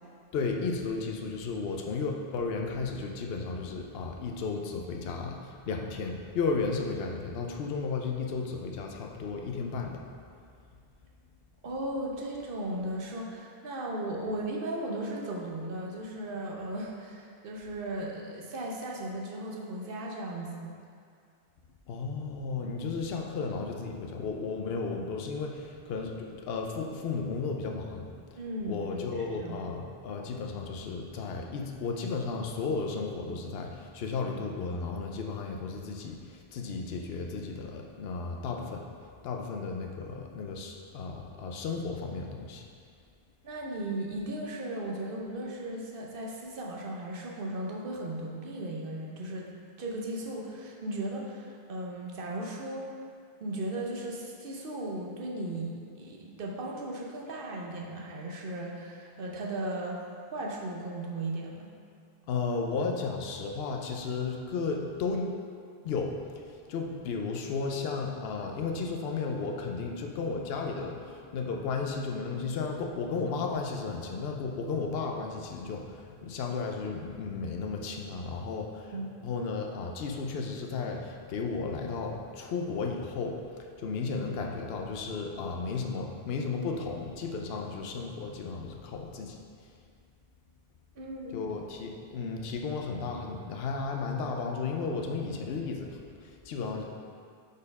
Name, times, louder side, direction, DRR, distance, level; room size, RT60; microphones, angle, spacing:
voice 1, 0.3-10.0 21.9-28.1 28.7-38.8 39.2-42.6 62.3-65.4 65.8-66.2 66.5-78.9 79.2-83.4 83.8-89.4 91.3-96.8, left 4 dB, 70° left, 1 dB, 0.8 m, -34 dB
voice 2, 11.6-20.7 28.4-29.7 43.4-49.5 49.8-52.9 53.4-61.7 78.9-79.1 90.9-91.5, right 1 dB, 60° right, -2 dB, 1.0 m, -36 dB
5.1 x 4.3 x 5.3 m, 2.2 s
omnidirectional pair, 1.1 m